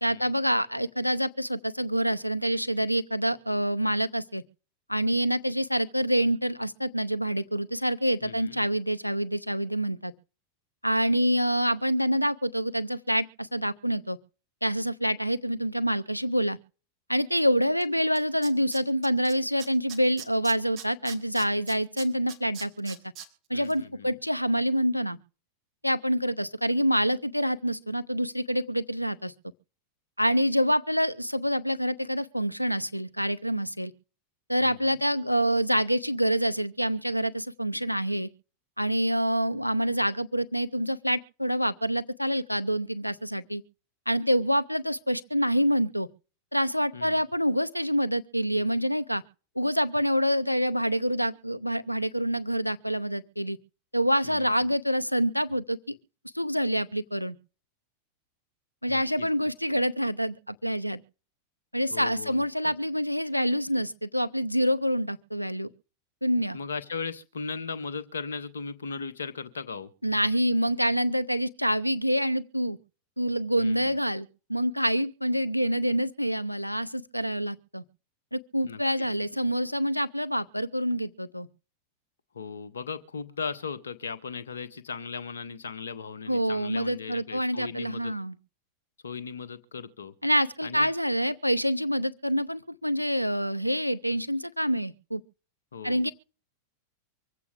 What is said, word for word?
की आता हं. बघा एखादा जर आपलं स्वतःचं घर असेल आणि त्याच्या शेजारी एखादा अ, मालक असेल आणि ना त्याचे सारखं रेंटल असतात ना जे भाडेकरू ते सारखे येतात हं, आणि हं. चावी दे, चावी दे, चावी दे म्हणतात. आणि अ, आपण त्यांना दाखवतो की त्यांचा फ्लॅट असा दाखवून येतो, की असा-असा फ्लॅट आहे तुम्ही तुमच्या मालकाशी बोला. आणि ते एवढ्या वेळ बेल वाजवतात ना दिवसातून पंधरा वीस वेळा त्यांची बेल अ, वाजवतात आणि ते जाय जायचं आणि त्यांना फ्लॅट दाखवून यायचा. म्हणजे हं, आपण हं, हं. फुकटची हमाली म्हणतो ना, ते आपण करत असतो. कारण की मालक तिथे राहत नसतो ना, तो दुसरीकडे कुठेतरी राहत असतो. आणि जेव्हा आपल्याला सपोज आपल्या घरात एखादा फंक्शन असेल, कार्यक्रम असेल, तर हं, आपल्याला हं. त्या अ, जागेची गरज असेल, की आमच्या घरात असं फंक्शन आहे आणि अ, आम्हाला जागा पुरत नाही. तुमचा फ्लॅट थोडा वापरला तर चालेल का दोन तीन तासासाठी? आणि तेव्हा आपल्याला तो स्पष्ट नाही म्हणतो. तर असं वाटतं अरे हं. आपण उगाच त्याची मदत केली आहे. म्हणजे नाही का, उगाच आपण एवढं त्या भाडेकरू दाख भा भाडेकरूंना घर दाखवायला मदत केली. तेव्हा असा हं, राग हं. येतो ना, संताप होतो, की चूक झाली आपली करून. म्हणजे अशा नक्कीच, पण गोष्टी नक्कीच. घडत राहतात आपल्या ह्याच्यात. म्हणजे हो, सा हो. समोरच्याला नक्कीच. आपली म्हणजे हेच व्हॅल्यूच नसते. तो आपली झिरो करून टाकतो व्हॅल्यू. शून्य. मग अशा वेळेस पुन्हा मदत करण्याचा तुम्ही पुनर्विचार करता का हो? नाही. मग त्यानंतर त्याची चावी घे आणि तू, तू हं, गोंधळ हं. घाल. मग काही म्हणजे घेणं-देणंच नाही आम्हाला. असंच करावं लागतं. आणि खूप वेळा नक्कीच. झाले. समोरचा म्हणजे आपला वापर करून घेतो तो. हो. बघा खूपदा असं होतं, की आपण एखाद्याची चांगल्या मनाने, चांगल्या भावनेने, हो, चांगल्या मदत म्हणजे नाही करतो का आणि ते सोयीने आपल्याला मदत हां. सोयीने मदत करतो आणि आजकाल आणि काय झालंय, पैशांची मदत करणं पण खूप म्हणजे अ, हे टेन्शनचं काम आहे खूप. कारण हो. की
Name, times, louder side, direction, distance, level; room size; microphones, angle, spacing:
voice 1, 0.0-4.4 4.9-10.1 10.8-14.2 14.6-16.6 17.1-23.0 23.5-25.2 25.8-29.3 30.2-33.9 34.5-38.3 38.8-43.6 44.1-46.1 46.5-49.2 49.6-53.6 53.9-56.0 56.3-57.4 58.8-61.0 61.7-65.7 66.2-66.6 70.0-72.8 73.2-77.8 78.3-81.5 86.3-88.3 90.2-95.2 95.8-96.1, equal, 90° left, 0.7 m, -26 dB
voice 2, 8.2-8.6 23.5-24.2 34.6-35.0 46.9-47.2 54.2-54.7 58.9-59.3 61.9-62.8 66.5-69.9 73.6-74.0 78.6-79.1 82.3-88.1 89.0-90.1 90.6-90.9 95.7-96.0, left 5 dB, 70° left, 1.1 m, -38 dB
Tools, 17.8-17.9 18.2-19.3 19.6-23.3 23.6-23.7, right 9 dB, 40° right, 2.2 m, -41 dB
24.5 x 8.3 x 3.5 m
figure-of-eight pair, 90°, 0 cm